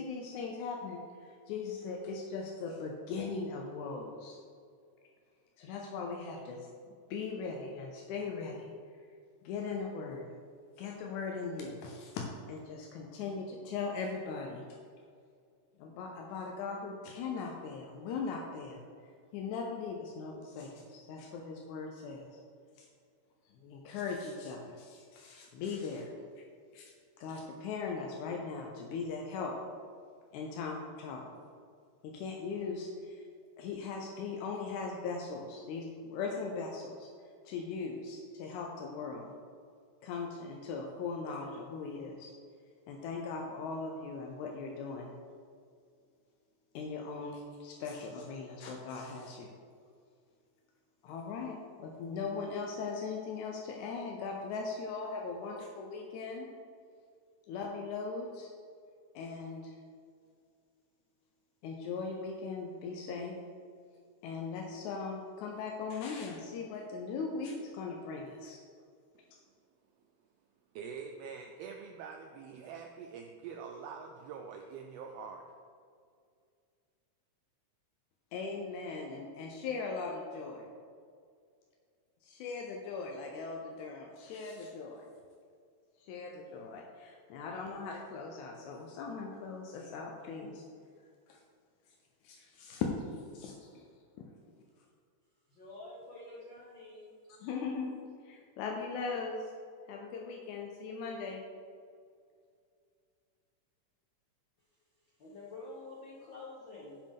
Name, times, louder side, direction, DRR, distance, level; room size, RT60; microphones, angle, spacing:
voice 1, 0.0-4.4 5.6-6.7 7.1-8.7 9.4-10.3 10.8-14.6 15.8-18.9 19.3-22.4 22.8-22.9 23.6-26.1 26.7-26.9 27.2-29.5 30.3-31.4 32.0-33.3 33.6-37.1 37.4-39.3 40.0-42.3 42.9-45.1 46.7-49.5 51.0-56.5 57.5-58.5 59.2-59.8 61.6-63.4 64.2-68.6 78.3-80.7 82.2-85.1 86.1-90.6 91.3-91.4 92.2-92.9 93.3-93.9 97.4-98.0 98.2-99.5 99.9-101.4, left 4 dB, 90° left, 0 dB, 2.1 m, -39 dB
voice 2, 70.7-75.5, right 6 dB, 85° right, 3 dB, 1.4 m, -45 dB
voice 3, 95.5-97.1 105.2-107.0, left 2 dB, 65° left, -6 dB, 1.2 m, -48 dB
10.5 x 5.3 x 3.5 m, 2.2 s
omnidirectional pair, 3.4 m